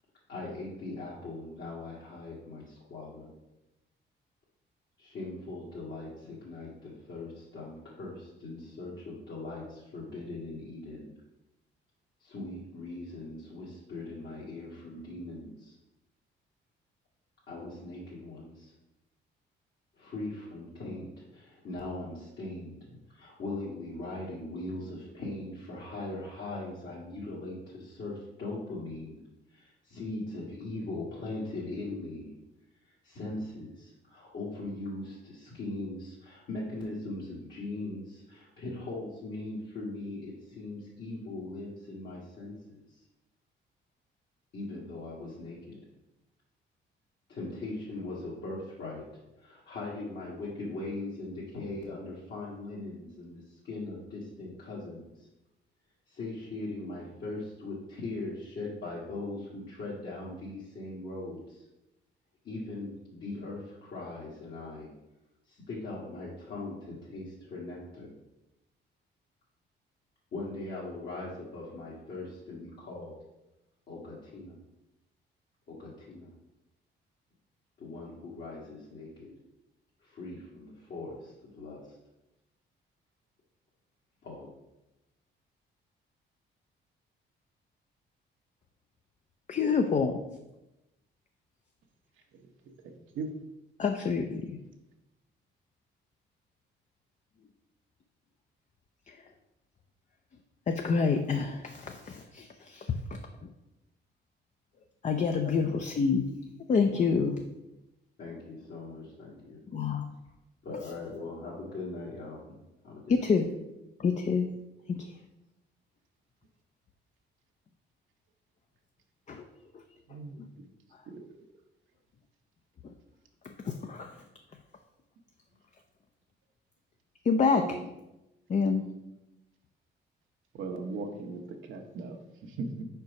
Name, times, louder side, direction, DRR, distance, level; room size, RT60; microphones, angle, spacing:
voice 1, 0.3-3.3 5.0-11.1 12.2-15.8 17.5-18.7 20.0-29.2 29.5-32.3 32.9-43.0 44.5-45.8 47.3-55.3 56.1-61.6 62.4-64.9 65.5-68.1 70.3-73.2 73.9-74.6 75.7-76.3 77.8-79.3 80.0-82.0 84.2-84.5 105.4-105.5 108.2-109.6 110.6-112.6 112.8-113.3, left 2 dB, 60° left, -7 dB, 1.8 m, -40 dB
voice 2, 89.5-90.2 93.8-94.6 99.1-99.2 100.7-103.2 105.0-106.3 106.7-107.3 109.7-110.0 113.1-113.5 114.0-114.5 114.9-115.1 119.3-119.5 120.4-120.5 122.8-122.9 123.4-124.2 127.2-127.8 128.5-128.9, left 5 dB, 40° left, 5 dB, 0.5 m, -27 dB
voice 3, 92.8-93.3 120.1-120.6 121.1-121.4 127.6-127.8 130.5-132.8, right 3 dB, 80° right, 3 dB, 1.0 m, -39 dB
4.8 x 4.5 x 5.2 m, 0.95 s
cardioid pair, 90°, 20 cm